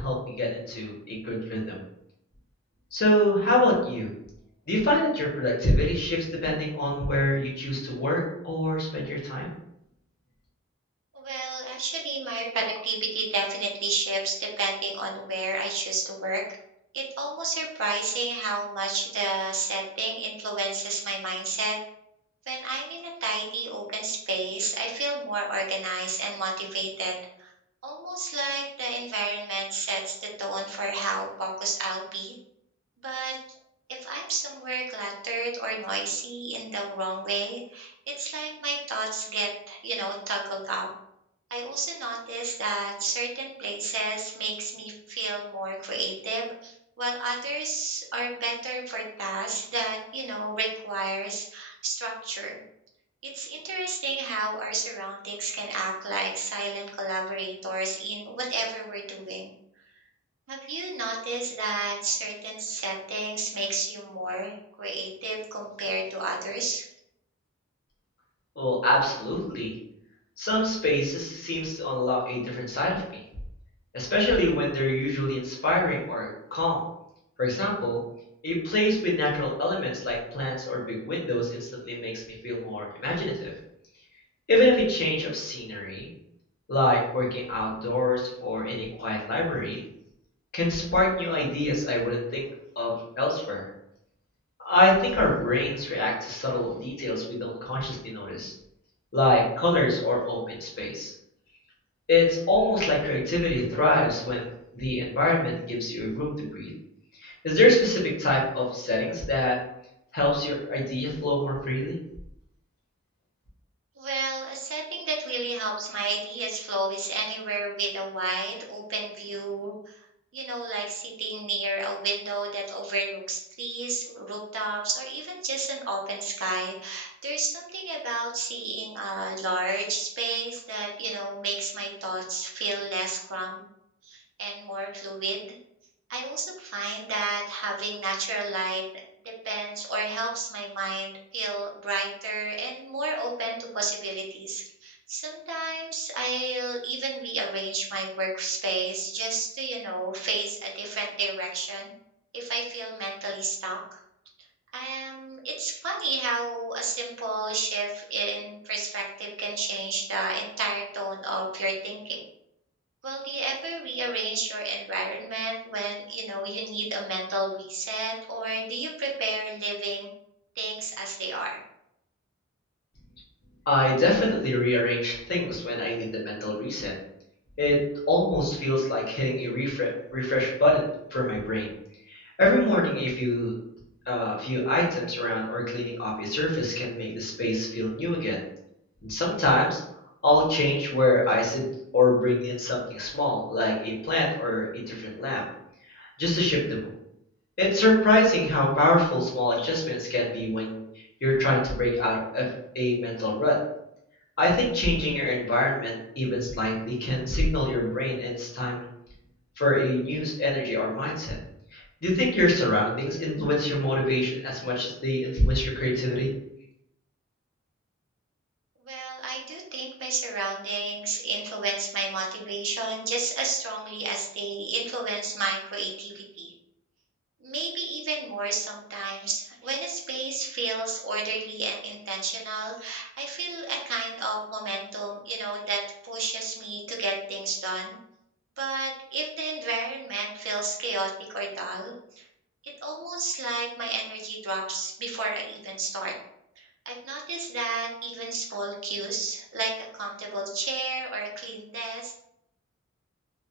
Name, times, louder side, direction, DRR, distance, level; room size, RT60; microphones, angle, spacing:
voice 1, 0.0-1.8 2.9-4.1 4.7-9.5 68.6-69.7 70.4-73.2 73.9-76.8 77.4-78.0 78.4-83.5 84.5-86.1 86.7-89.8 90.5-92.4 92.8-93.7 94.6-98.5 99.1-101.1 102.1-104.5 104.7-106.7 107.2-109.6 110.1-112.0 173.7-176.9 177.6-177.8 178.1-181.7 182.1-183.5 184.1-188.4 189.0-189.8 190.2-191.6 191.9-195.4 195.9-196.9 197.6-200.8 201.2-202.5 202.7-203.6 204.4-208.8 209.6-211.4 211.7-216.3, left 1 dB, 50° left, -3 dB, 0.8 m, -25 dB
voice 2, 11.1-16.5 16.9-21.8 22.5-27.5 27.8-32.4 33.0-33.6 33.9-40.9 41.5-52.6 53.2-59.5 60.5-66.9 114.0-120.0 120.3-133.6 134.0-135.6 136.1-139.0 139.4-151.9 152.3-154.0 154.7-162.2 163.0-170.1 170.6-171.6 218.9-226.5 227.4-238.0 238.6-242.3 242.6-246.2 246.6-252.1, right 3 dB, 80° right, 0 dB, 0.6 m, -31 dB
2.2 x 2.1 x 2.7 m, 0.76 s
head